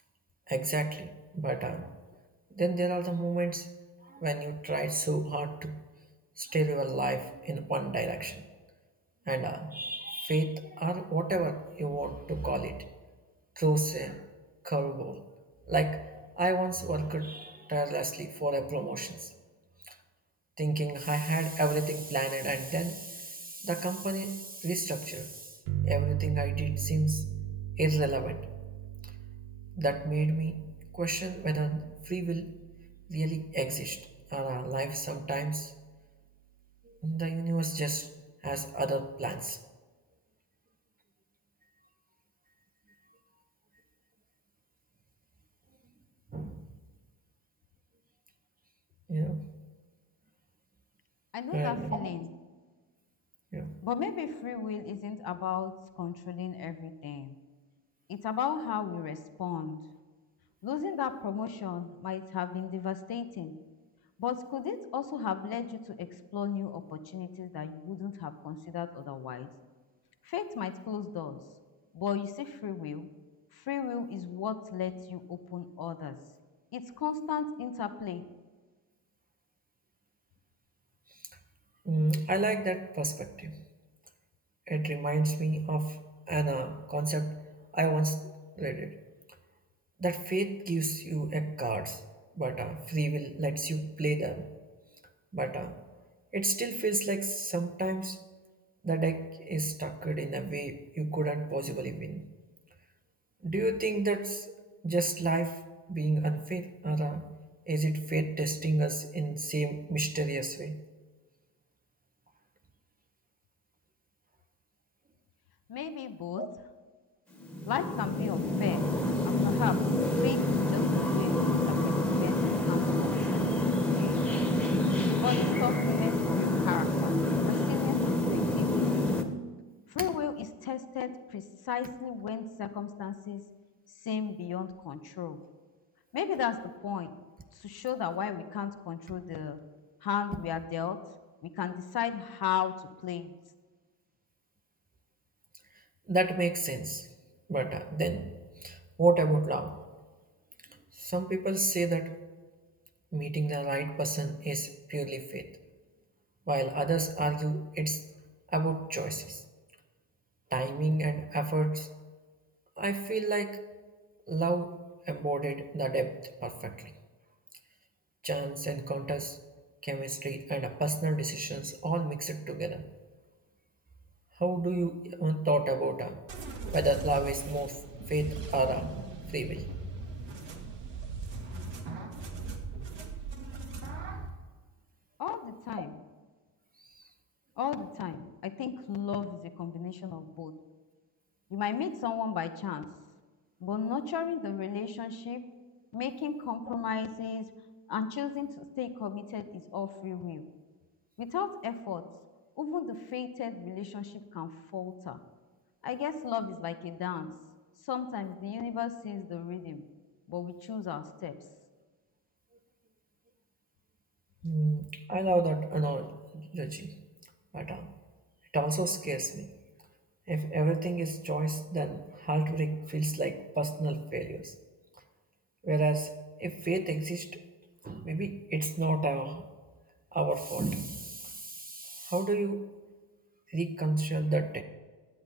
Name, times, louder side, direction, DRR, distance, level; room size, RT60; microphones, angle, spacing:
voice 1, 0.5-1.9 2.5-3.7 4.0-5.8 6.4-8.4 9.3-12.9 13.6-14.2 14.6-15.2 15.7-19.3 19.9-20.0 20.6-25.6 25.8-27.2 27.8-28.5 29.8-32.5 33.1-34.0 34.3-35.7 36.9-38.1 38.4-39.6 46.3-46.7 49.1-49.4 51.5-52.1 53.5-53.7 81.8-83.6 84.7-86.0 86.3-87.4 87.7-88.9 90.0-92.0 92.4-94.5 95.3-95.8 96.3-98.2 98.8-102.3 103.4-104.5 104.8-105.6 105.9-107.3 107.7-110.8 116.4-116.5 130.0-130.1 146.1-147.1 147.5-149.8 150.9-152.2 153.1-155.5 156.5-158.0 158.5-159.4 160.5-161.9 162.8-163.6 164.3-164.8 165.1-166.9 168.2-169.4 169.8-172.8 174.4-176.2 176.7-177.8 178.1-179.0 179.3-179.7 187.0-187.1 214.4-216.9 217.5-217.9 218.5-219.5 220.3-224.5 225.6-226.1 226.4-227.3 227.8-229.4 230.1-232.6 233.5-234.6, right 2 dB, 20° right, 8 dB, 0.8 m, -31 dB
sound 1, 25.7-34.9, right 13 dB, 85° right, 1.1 m, -37 dB
voice 2, 51.3-52.3 53.8-55.7 56.0-57.4 58.1-59.8 60.6-63.5 64.2-65.7 66.0-66.1 66.3-69.5 70.3-71.4 71.9-73.1 73.7-76.2 76.7-78.2 115.7-116.4 117.7-118.9 119.2-119.8 120.2-122.4 122.7-123.6 125.2-129.0 129.9-133.4 134.1-135.4 136.1-136.6 136.8-137.1 137.6-139.6 140.0-141.0 141.6-142.7 143.0-143.3 185.2-185.9 187.6-190.5 191.5-192.9 193.6-195.4 195.9-197.4 197.9-200.4 201.2-202.0 202.6-205.2 205.8-207.3 207.9-209.8 210.3-211.3, left 8 dB, 50° left, 9 dB, 0.9 m, -35 dB
sound 2, 117.4-129.2, left 1 dB, ahead, 1.4 m, -28 dB
sound 3, 176.3-184.3, right 3 dB, 60° right, 1.9 m, -39 dB
10.5 x 7.8 x 5.2 m, 1.3 s
supercardioid pair, 80°, 49 cm